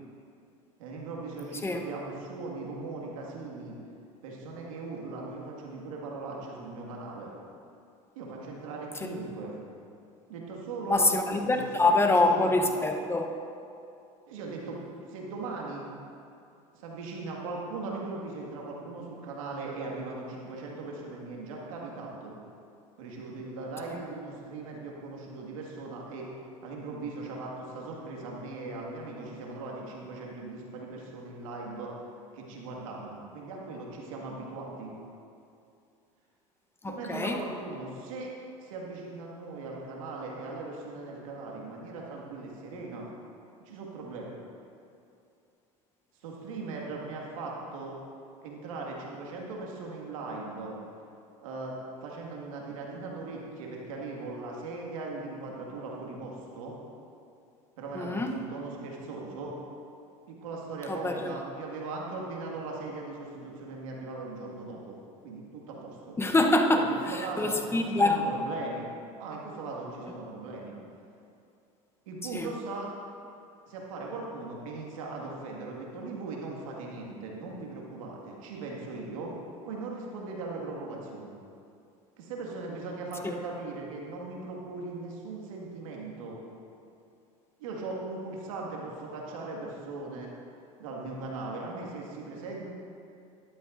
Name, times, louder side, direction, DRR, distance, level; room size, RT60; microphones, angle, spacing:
voice 1, 0.8-3.8 4.2-7.3 8.2-9.5 10.3-12.6 14.3-14.8 15.1-15.9 16.7-22.4 23.0-26.3 26.6-31.9 32.3-34.9 36.9-38.3 38.6-43.1 43.7-44.3 46.2-47.9 48.4-50.8 51.4-51.8 52.0-56.7 57.8-59.5 60.3-65.0 65.2-66.2 66.7-68.9 69.2-70.8 72.1-72.9 73.7-79.3 79.7-81.3 82.2-86.4 87.6-90.3 90.8-92.7, right 3 dB, 80° right, -2 dB, 1.8 m, -39 dB
voice 2, 10.9-13.3 36.8-37.4 57.9-58.4 60.9-61.4 66.2-68.3 72.3-72.5 83.2-83.3, left 2 dB, 15° left, 4 dB, 0.8 m, -25 dB
12.5 x 12.0 x 2.6 m, 2.6 s
hypercardioid pair, 85°, 17 cm